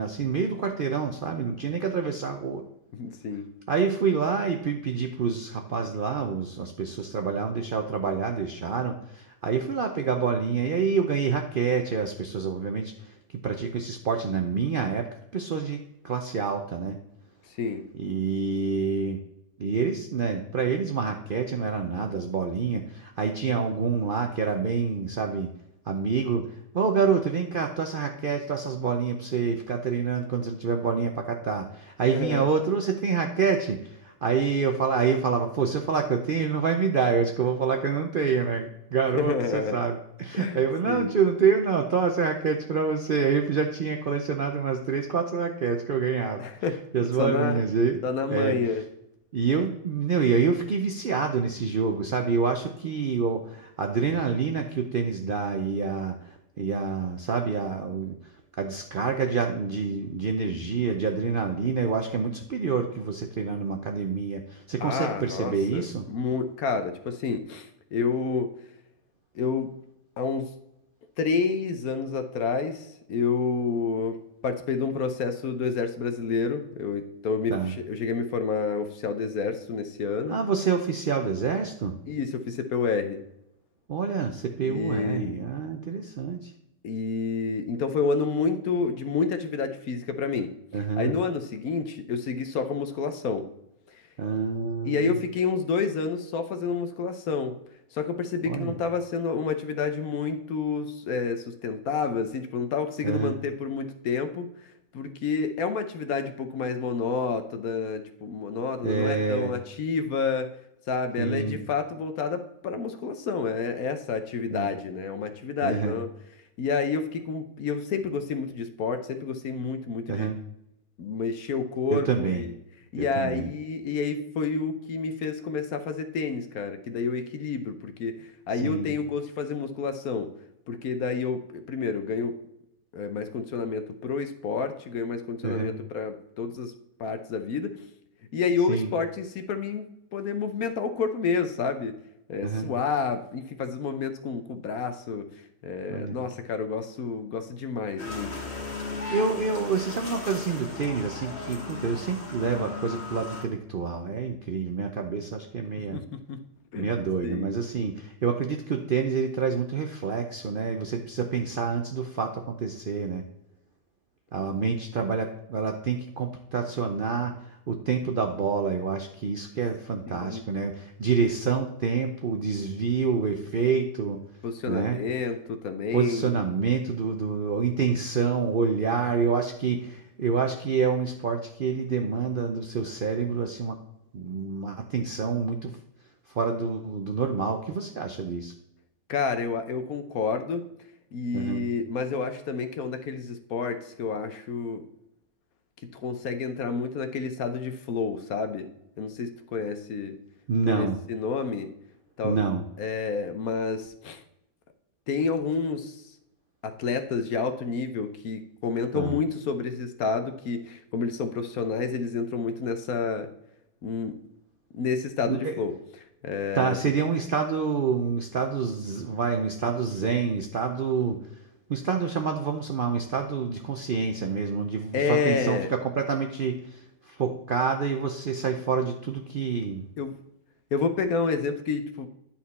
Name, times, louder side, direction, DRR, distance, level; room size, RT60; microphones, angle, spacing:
voice 1, 0.0-2.6 3.7-13.2 13.4-17.0 18.0-19.2 19.6-25.5 25.9-46.4 46.9-48.0 48.3-48.6 49.3-58.2 58.6-66.1 77.5-77.7 80.3-82.0 83.9-86.5 90.7-91.1 94.2-95.2 98.5-98.8 103.0-103.4 108.8-109.5 111.2-111.6 114.5-114.7 115.6-116.0 120.1-120.4 121.9-122.4 123.0-123.5 128.6-128.9 135.4-135.7 138.7-138.9 142.4-142.7 145.9-146.2 149.1-156.0 156.8-163.2 164.3-174.2 174.7-175.0 175.9-183.8 184.1-185.8 186.3-188.5 191.3-191.6 200.5-201.0 202.2-202.6 208.9-209.2 215.3-215.6 216.5-221.2 221.7-229.8, right 6 dB, 65° right, 4 dB, 0.5 m, -27 dB
voice 2, 2.9-3.5 17.6-17.8 32.1-32.5 39.1-39.8 40.3-40.6 40.9-41.1 46.4-46.8 47.2-47.6 48.0-48.8 64.8-68.6 69.3-69.8 70.2-70.5 71.2-80.4 82.1-83.2 84.6-85.4 86.8-90.5 91.0-93.5 94.8-97.5 97.9-104.7 104.9-110.5 110.9-116.1 116.6-120.3 121.0-122.5 122.9-130.3 130.7-132.4 132.9-136.7 137.0-137.8 138.3-142.0 142.3-145.3 145.6-148.3 155.9-156.4 156.7-156.9 157.2-157.5 170.1-170.4 174.4-176.3 189.1-190.7 191.1-194.9 195.9-198.7 199.0-200.2 200.7-201.7 202.2-202.4 202.8-204.2 205.1-206.0 206.6-213.3 213.8-214.2 214.7-215.7 216.2-216.8 224.9-225.7 230.0-230.2 230.7-232.1, left 5 dB, 70° left, 9 dB, 1.2 m, -29 dB
sound 1, 148.0-153.4, left 3 dB, 45° left, 1.4 m, -36 dB
9.9 x 4.4 x 4.1 m, 0.83 s
omnidirectional pair, 1.6 m